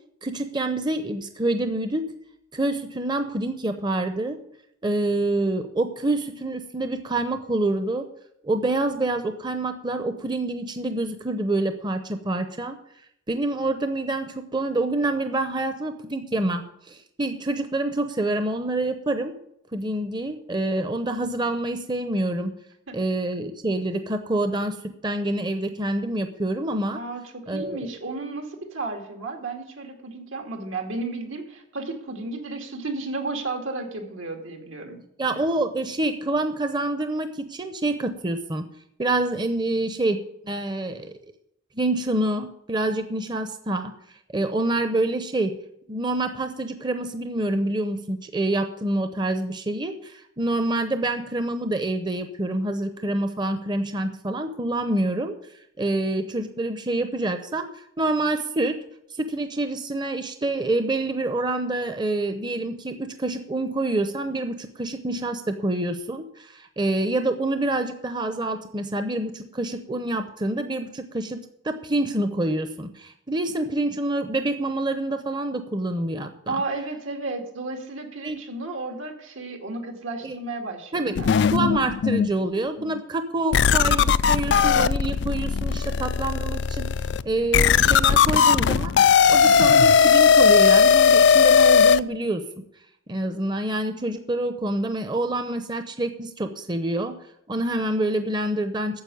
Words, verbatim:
Küçükken bize biz köyde büyüdük. Köy sütünden puding yapardı. Ee, o köy sütünün üstünde bir kaymak olurdu. O beyaz beyaz o kaymaklar o pudingin içinde gözükürdü böyle parça parça. Benim orada midem çok dolanıyordu. O günden beri ben hayatımda puding yemem. Hiç, çocuklarım çok sever ama onlara yaparım pudingi. Ee, onu da hazır almayı sevmiyorum. Ee, şeyleri kakaodan, sütten gene evde kendim yapıyorum ama Aa, çok e, iyiymiş. Onun nasıl bir tarifi var? Ben hiç öyle puding yapmadım. Yani benim bildiğim paket pudingi direkt sütün içine boşaltarak yapılıyor diye biliyorum. ya o e, şey kıvam kazandırmak için şey katıyorsun. Biraz e, şey e, pirinç unu, birazcık nişasta. E, onlar böyle şey normal pastacı kreması bilmiyorum biliyor musun hiç, e, yaptın mı o tarz bir şeyi? Normalde ben kremamı da evde yapıyorum. Hazır krema falan, krem şanti falan kullanmıyorum. E, çocuklara bir şey yapacaksa normal süt, sütün içerisine işte e, belli bir oranda e, diyelim ki üç kaşık un koyuyorsan bir buçuk kaşık nişasta koyuyorsun. E, ya da unu birazcık daha azaltıp mesela bir buçuk kaşık un yaptığında bir buçuk kaşık da pirinç unu koyuyorsun. Bilirsin pirinç unu bebek mamalarında falan da kullanılıyor hatta. Aa, evet evet. Dolayısıyla pirinç unu orada şey onu katılaştırmaya başlıyor Tabii değil mi? kıvam arttırıcı oluyor. Buna kakao payları koyuyorsun, vanilya koyuyorsun işte tatlandırmak için e, şeyler koyduğun zaman o da sana bir puding oluyor yani. Hem de içinde ne olduğunu biliyorsun en azından. Yani çocukları o konuda, oğlan mesela çilekli çok seviyor. Onu hemen böyle blenderdan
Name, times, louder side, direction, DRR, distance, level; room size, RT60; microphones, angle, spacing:
voice 1, 0.2-2.0 2.5-4.4 4.8-8.0 8.4-12.8 13.3-19.3 19.7-22.5 22.9-24.8 25.0-27.0 27.5-27.8 35.2-38.7 39.0-40.2 40.4-41.1 41.7-43.9 44.3-45.5 45.9-55.3 55.8-57.7 58.0-58.8 59.2-76.6 78.2-78.4 80.2-80.4 80.9-81.2 81.5-86.9 87.2-92.4 93.1-97.1 97.5-99.0, right 2 dB, 20° right, 8 dB, 0.7 m, -27 dB
voice 2, 26.9-35.0 76.5-81.4, right 3 dB, 85° right, 3 dB, 2.4 m, -33 dB
sound 1, 81.2-82.3 82.9-83.0 83.5-92.0, left 6 dB, 60° left, 0.3 m, -18 dB
9.7 x 7.3 x 9.3 m, 0.74 s
head